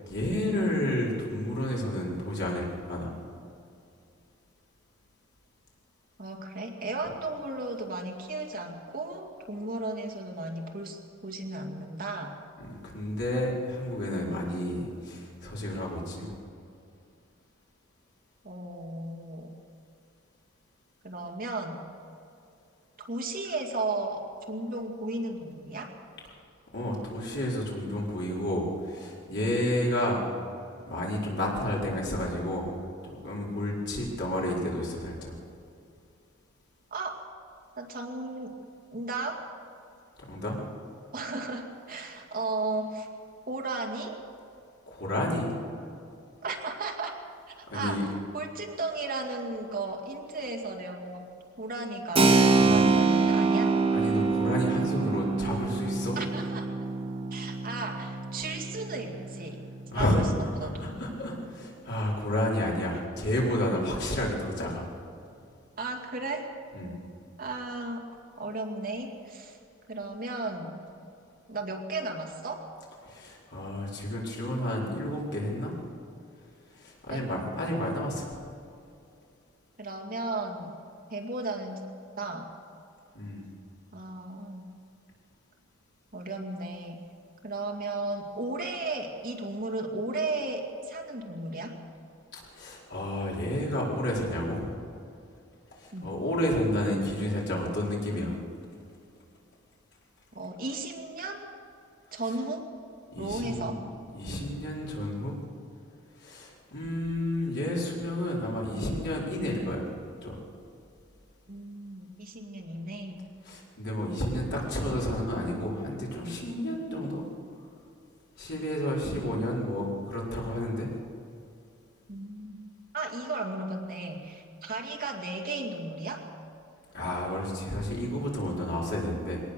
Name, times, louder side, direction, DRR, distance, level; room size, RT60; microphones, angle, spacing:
voice 1, 0.1-3.1 12.9-16.3 26.7-30.2 30.9-32.7 33.0-35.3 40.3-40.6 44.9-45.5 47.7-48.0 52.5-53.0 53.9-56.2 59.9-60.5 60.8-64.8 66.7-67.0 73.1-75.7 76.8-78.3 83.1-83.4 92.3-94.6 96.0-98.3 103.1-103.7 104.1-105.4 106.2-109.8 110.2-110.4 113.4-117.2 118.4-120.9 126.9-129.4, left 1 dB, 55° left, -3 dB, 4.7 m, -31 dB
voice 2, 6.2-12.3 18.4-19.5 21.0-21.8 23.0-24.2 24.5-25.9 36.9-37.3 37.8-38.5 38.9-39.5 41.1-43.1 43.5-44.2 46.4-47.2 47.7-51.2 51.6-53.8 56.1-56.7 57.3-59.6 59.9-61.0 62.9-63.0 65.8-66.5 67.4-68.1 68.4-69.6 69.9-70.8 71.5-72.7 77.1-77.2 79.8-80.7 81.1-81.8 82.2-82.5 83.9-84.6 86.1-87.0 87.4-91.7 95.9-96.1 100.3-101.5 102.1-102.7 103.2-103.8 111.5-113.2 119.1-119.5 122.1-122.6 122.9-126.3, right 2 dB, 45° right, 2 dB, 2.3 m, -35 dB
Keyboard (musical), 52.2-60.5, right 3 dB, 30° right, 1.4 m, -26 dB
22.5 x 18.5 x 6.8 m, 2.5 s
head